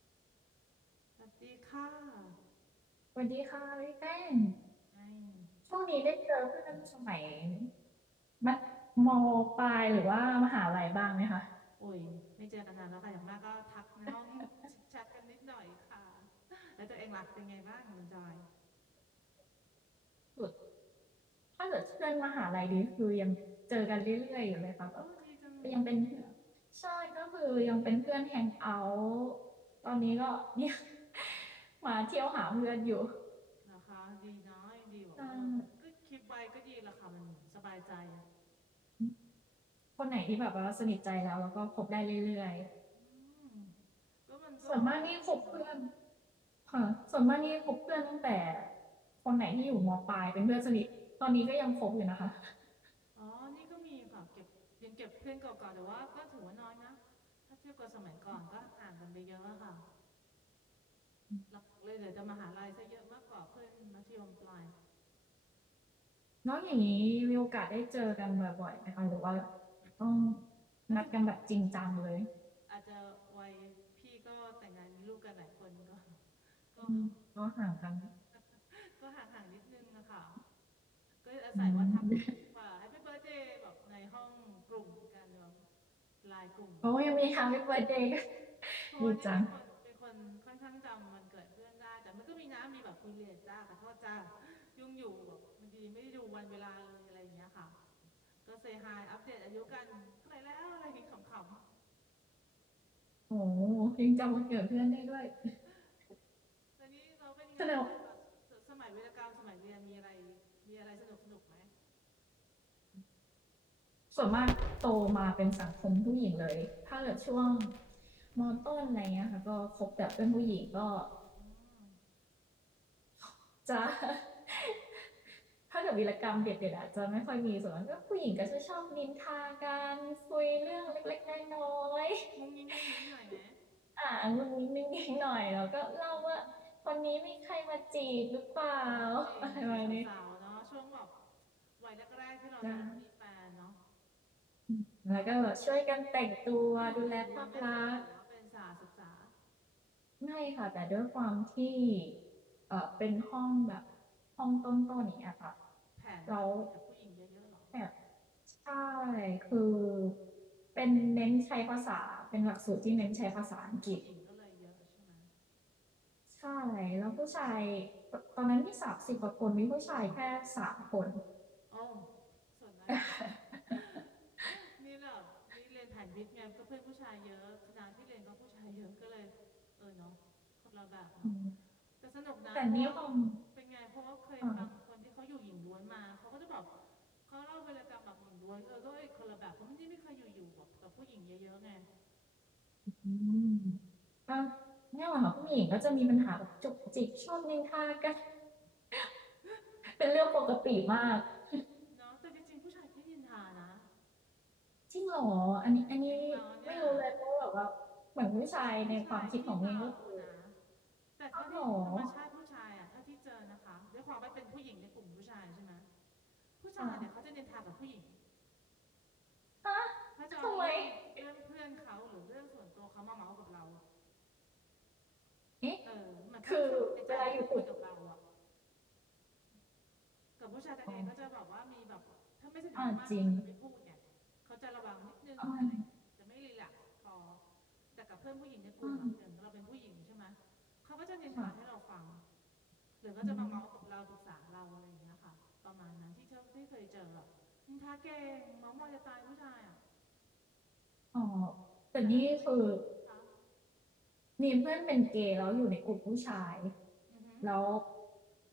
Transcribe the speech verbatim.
สวัสดีค่ะสวัสดีค่ะพี่แป้งไงช่วงนี้ได้เจอเพื่อนสมัยมัธมปลายหรือว่ามหาลัยบ้างไหมคะโอ้ยไม่เจอกันนานแล้วค่ะอย่างมากก็ทักในห้องแชทกันนิดหน่อยค่ะแล้วตัวเองล่ะเป็นไงบ้างคุณจอยสุดถ้าเกิดเพื่อนมหาลัยนี้คือยังเจอกันเรื่อยๆอยู่เลยค่ะแบบโอ้ดีจังเลยยังเป็นใช่ก็คือยังเป็นเพื่อนแฮงเอาท์ตอนนี้ก็เนี่ยมาเที่ยวหาเพื่อนอยู่นะคะดีเนาะยังดีแบบใช่เออก็คิดไว้ก็ดีละค่ะมันสบายใจอ่ะคนไหนที่แบบว่าสนิทใจแล้วแล้วก็คบได้เรื่อยอืมก็มันๆก็ส่วนมากนี่คบเนาะเพื่อน ค่ะส่วนมากนี่คบเพื่อนตั้งแต่คนไหนที่อยู่มปลายเป็นเพื่อนสนิทตอนนี้ก็ยังคบอยู่นะคะอ๋อนี่ก็มีค่ะเก็บยังเก็บเพื่อนเก่าๆแต่ว่าก็ถือว่าน้อยนะถ้าเทียบกับสมัยก่อนก็ห่างกันไปเยอะอะค่ะหลักเลยเหลือแต่มหาลัยซะเยอะมากกว่าเพื่อนมัธยมปลาย น้องอย่างนี้มีโอกาสได้เจอกันบ่อยๆไหมคะหรือว่าต้องก็ทุกนัดกันแบบจริงจังเลยอาจจะวัยพี่ก็แต่งงานมีลูกกันหลายคนก็ก็อืมก็ห่างกันก็ห่างๆนิดนึงนะคะก็อาอืศัยว่าทักมว่า Happy Birthday แบบในห้องกลุ่มกันแบบไลน์กลุ่มโอ้ยังมี Happy Birthday กันเพราะว่านี่ดีจังเป็นคนเป็นคนค่อนข้างจำวันเกิดเพื่อนได้แต่มันก็มีนะมีแบบพีเรียดจ้าขอโทษจ้ายุ่งอยู่แบบบางทีไม่ได้ดูวันเวลาเลยอะไรอย่างเงี้ยค่ะก็เซฮายอัปเดตอายุกันเท่าไหร่แล้วอะไรอย่างงี้ขำโอ้ยังจำวันเกิดเพื่อนได้ด้วยๆตอนนี้เราเป็นไงแสดงแบบสสมัยวิทยากรรมสมัยเรียนมีอะไรมีอะไรสนุกสนุกไหม ส่วนมากโตมาเป็นสังคมผู้หญิงเลยถ้าเกิดช่วงมต้นอะไรเงี้ยค่ะก็คบแต่เป็นผู้หญิงก็อืมจะถ้าเกิดวีรกรรมเด็ดๆอาจจะไม่ค่อยมีส่วนมากก็ผู้หญิงก็จะชอบนินทากันคุยเรื่องเล็กๆน้อยๆ งุ้งงิ้งงุ้งงิ้งหน่อยไหมอ่างุนงิดนิดหน่อยแล้วก็เล่าว่าคนนี้มีใครมาจีบหรือเปล่าจริงอะไรแบบนี้สาวๆเนาะช่วงแบบวัยแรกๆที่เราจะจะต้องมีแฟนเนาะแล้วก็แบบช่วยกันแต่งตัวดูแลภาพเรียนไหมคะลักษณ์หรือว่าเป็นสาศึกษาไม่ค่ะแต่ด้วยความที่เอ่อเป็นห้องแบบห้องต้นๆอย่างเงี้ยค่ะแผนแบบแล้วมีแต่ผู้หญิงเยอะๆหรอแบบใช่คือเป็นเน้นใช้ภาษาเป็นหลักสูตรที่เน้นใช้ภาษาอังกฤษ ผู้หญิงก็เลยเยอะใช่ไหมใช่แล้วผู้ชายตตอนนั้นมีสามสิบกว่าคนมีผู้ชายแค่สามคนโอ้ส่วนน้อยมากนี่แบบนี่เรียนแผนวิทย์ไงก็เพื่อนผู้ชายเยอะคณะที่เรียนก็ผู้ชายเยอะก็เลยเออเนาะคนละแบบเนาะแต่สนุกนะแต่เพราะว่านี้ห้องเป็นไงเพราะว่าเคยฟังคนที่เขาอยู่หญิงล้วนมาเขาก็จะบอกเขาเล่าเวลากรรมแบบหญิงล้วนเออก็อีกคนละแบบเพราะมันนี่ไม่เคยอยู่ๆแบบกับผู้หญิงเยอะๆไง อืมก็เนี่ยแหละค่ะผู้หญิงก็จะมีปัญหาแบบจุกจิกชอบนินทากันเป็นเรื่องปกติมากเนาะแต่จริงๆผู้ชายที่นินทานะจริงเหรออันนี้อันนี้จริงๆแล้วเนี่ยไม่รู้เลยเพราะแบบว่าเหมือนผู้ชายในผู้ชายความคิดของเองที่เราก็คือนะแต่เท่าที่อ้าวเหรอธรรมชาติผู้ชายอ่ะเท่าที่เจอนะคะด้วยความว่าเป็นผู้หญิงในกลุ่มผู้ชายใช่ไหมผู้ชายเนี่ยเขาค่ะจะนินทากับผู้หญิงฮะเขาจะเอาทำไมเรื่องเรื่องเพื่อนเขาหรือเรื่องส่วนตัวเขามาเมาส์กับเราเอ๊ะเออเหมือนเขาคือสบายใจเวลาอยู่กลุ่มที่จะคุยกับเราอ่ะกับผู้ชายกันอ๋อเองก็จะแบบว่ามีแบบถ้าไม่สนิทอ่ากันมากจริงเขาจะไม่พูดไงเขาจะระวังนิดนึงอ่อะไราจะไม่รีแลกซ์พอแต่กับเพื่อนผู้หญิงในกลุ่มอ่ะอย่างเราเป็นผู้หญิงใช่ไหมเขาก็จะนินทาให้ค่ะเราฟัง หรือก็จะมาเมาส์กับเราปรึกษาเราอะไรอย่างเงี้ยค่ะประมาณนั้นที่เธอที่เคยเจออะนินทาเก่งเมาส์มอยจะตายผู้ชายอ่ะอ๋อแต่แต่นี่คือคะมีเพื่อนเป็นเกย์แล้วอยู่ในกลุ่มผู้ชายอือฮึแล้ว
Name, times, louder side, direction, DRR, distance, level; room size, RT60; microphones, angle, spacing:
voice 1, 1.2-2.3 4.9-5.5 11.8-18.5 24.9-25.8 33.6-38.3 42.9-43.7 44.3-44.9 45.4-45.7 53.2-54.5 54.8-57.0 57.5-59.8 61.3-64.7 69.8-69.9 70.9-71.3 72.7-77.0 78.7-80.3 81.2-82.0 82.5-85.6 86.2-87.1 88.9-97.7 98.2-101.6 105.6-105.9 106.8-108.2 108.5-111.7 121.2-122.0 131.0-131.4 132.3-133.6 135.3-135.7 136.1-136.6 138.8-141.1 141.8-143.8 145.1-145.4 146.8-149.3 156.0-156.5 156.9-157.7 163.6-165.3 171.7-172.1 172.6-173.1 173.7-174.1 174.5-179.3 179.8-180.2 180.6-181.3 182.0-183.1 183.6-186.6 187.3-191.8 194.5-194.6 199.4-199.6 200.2-200.3 200.6-200.7 201.9-203.9 205.9-207.0 208.8-210.5 211.2-215.8 216.6-218.2 220.2-223.8 225.8-227.3 227.5-228.1 230.4-232.1 232.4-233.1 233.4-234.0 234.4-235.8 236.2-236.7 237.0-237.4 238.1-240.3 240.8-242.2 243.0-245.4 245.6-247.2 247.7-249.8 252.0-252.2 253.1-253.3 257.1-257.5, right 2 dB, 70° right, 4 dB, 3.3 m, -52 dB
voice 2, 3.2-4.5 5.7-7.7 8.4-8.6 9.0-11.5 20.4-20.5 21.6-23.4 23.7-25.0 25.6-26.3 26.7-29.4 29.8-30.9 31.1-33.2 35.2-35.7 39.0-39.1 40.0-42.7 44.7-45.9 46.7-48.7 49.2-50.9 51.2-52.5 61.3-61.4 66.4-69.5 70.0-70.4 70.9-72.3 76.8-78.1 81.5-82.3 86.8-88.3 88.6-89.5 103.3-105.6 107.6-107.9 114.1-114.6 114.8-117.8 118.3-121.1 123.2-123.3 123.7-125.4 125.7-132.3 132.7-133.1 134.0-136.5 136.8-140.0 142.6-143.0 144.7-148.0 150.2-152.1 152.7-153.8 154.4-155.5 156.3-156.7 157.7-157.9 158.7-160.2 160.8-164.0 166.4-167.9 168.4-171.2 172.9-173.4 173.7-174.0 174.4-174.6 181.2-181.6 182.5-183.3 184.4-184.7 193.0-193.8 194.3-194.5 194.9-198.2 198.9-199.1 199.8-201.6 204.9-206.4 206.7-207.8 208.2-210.2 211.3-212.1 216.8-217.0 219.6-220.0 220.4-220.9 225.6-225.8 226.5-227.7 230.9-231.1 232.8-233.4 235.4-235.8 238.8-239.1 241.4-241.5 243.2-243.6 251.1-251.5 251.9-252.8 254.4-256.7 257.4-257.8, right 1 dB, 15° right, 5 dB, 1.1 m, -35 dB
Crackle, 114.3-121.6, right 1 dB, 35° right, 3.6 m, -46 dB
29.5 x 25.0 x 4.4 m, 1.1 s
head